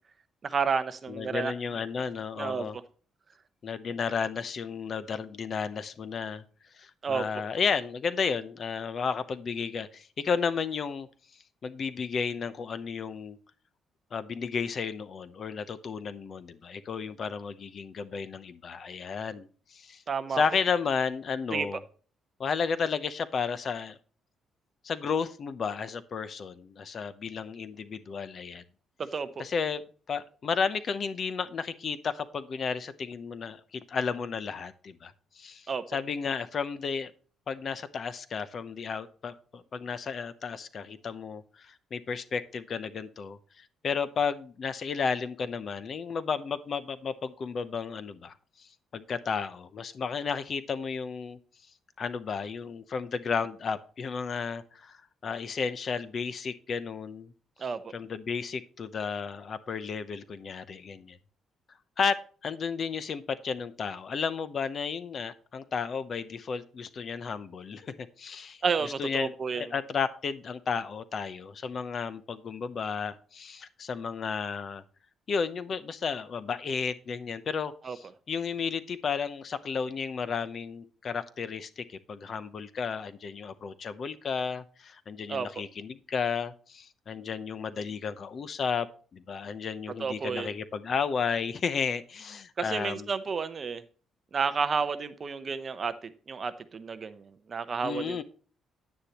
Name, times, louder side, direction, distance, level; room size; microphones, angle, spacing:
voice 1, 0.4-1.5 2.4-2.7 7.0-7.4 20.1-20.4 21.5-21.7 29.0-29.4 35.7-35.8 57.6-57.9 68.6-69.7 77.8-78.0 85.3-85.5 90.0-90.5 92.6-93.8 94.3-98.2, right 5 dB, 30° right, 0.8 m, -31 dB
voice 2, 1.1-2.8 3.6-6.4 6.8-11.1 11.6-13.4 14.1-20.0 20.3-21.8 22.4-24.0 24.8-28.6 29.4-29.8 30.1-35.7 35.9-37.1 37.5-51.4 52.0-55.0 55.2-57.3 57.9-61.2 62.0-74.8 75.3-88.9 89.1-93.1 97.8-98.2, left 5 dB, 40° left, 0.7 m, -33 dB
9.9 x 9.7 x 2.9 m
cardioid pair, 155°, 0 cm